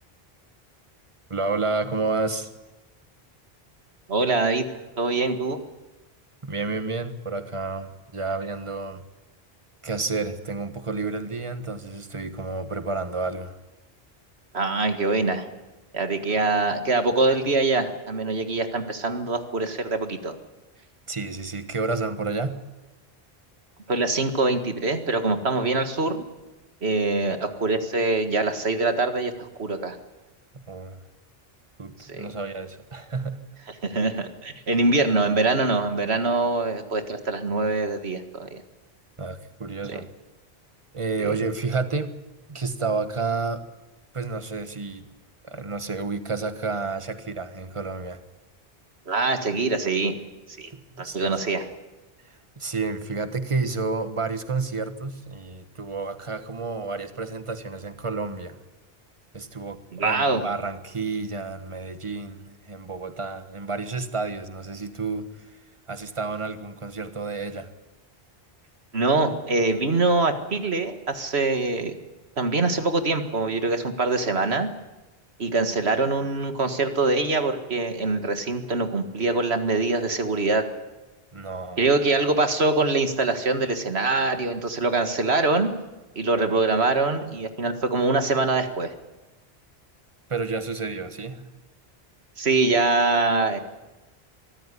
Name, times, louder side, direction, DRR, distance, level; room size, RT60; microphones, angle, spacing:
voice 1, 1.3-2.5 6.4-9.0 9.8-13.5 21.1-22.6 30.5-31.0 31.8-33.4 39.2-40.1 40.9-42.1 42.5-43.7 44.1-45.1 45.4-48.2 50.7-51.5 52.3-58.6 59.3-65.3 65.9-67.7 81.3-81.9 90.3-91.5, right 4 dB, 30° right, 9 dB, 1.4 m, -30 dB
voice 2, 4.1-4.7 5.0-5.6 14.5-15.4 15.9-20.4 23.9-26.2 26.8-30.0 32.1-32.3 33.8-38.6 39.9-40.0 41.2-41.4 49.1-50.1 50.6-50.7 51.0-51.7 59.9-60.4 68.9-71.9 72.4-74.7 75.4-80.6 81.8-85.7 86.2-88.9 92.4-93.6, right 3 dB, 85° right, 7 dB, 2.1 m, -24 dB
24.0 x 14.0 x 9.9 m, 1.1 s
omnidirectional pair, 1.1 m